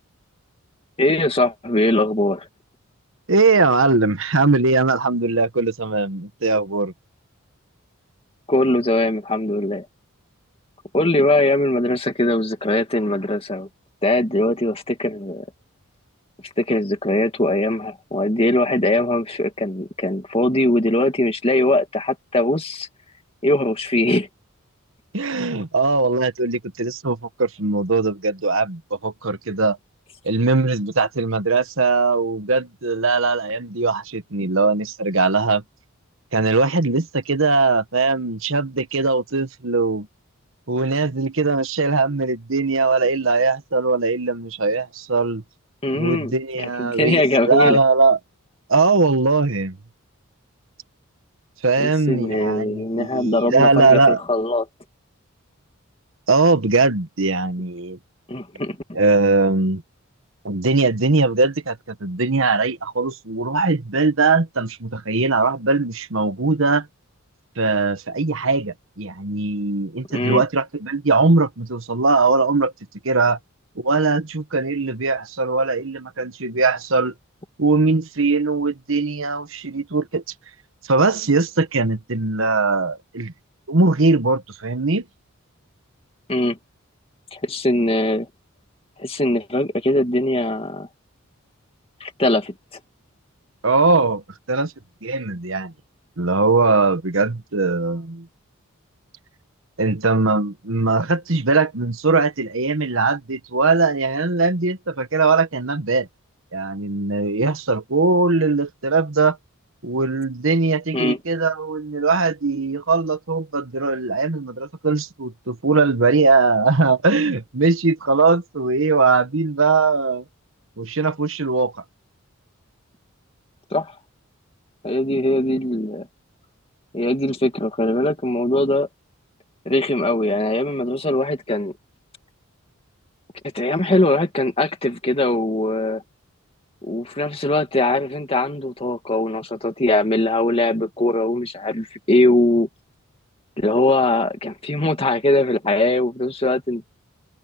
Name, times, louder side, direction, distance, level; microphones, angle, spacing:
voice 1, 1.0-2.5 8.5-9.9 10.9-13.7 14.0-15.4 16.6-22.9 23.4-24.3 45.8-46.3 46.6-47.8 51.8-54.7 58.3-58.8 70.1-70.4 86.3-86.6 87.3-88.3 89.0-90.9 92.0-92.8 110.9-111.2 123.7-123.9 124.8-126.1 126.9-128.9 129.7-131.7 133.5-136.0 136.8-142.7 143.6-146.9, left 1 dB, 25° left, 2.3 m, -21 dB
voice 2, 3.3-6.9 25.1-29.8 30.2-35.6 36.3-40.1 40.7-45.4 45.9-48.2 48.7-49.8 51.6-54.2 56.3-58.0 58.9-59.8 60.4-66.9 67.6-72.7 73.0-73.4 73.7-77.1 77.6-80.2 80.9-83.3 83.7-85.0 93.6-94.2 94.5-94.7 95.0-95.7 96.2-98.3 99.8-106.1 106.5-109.4 109.8-120.2 120.8-121.7, right 3 dB, 65° right, 1.3 m, -20 dB
head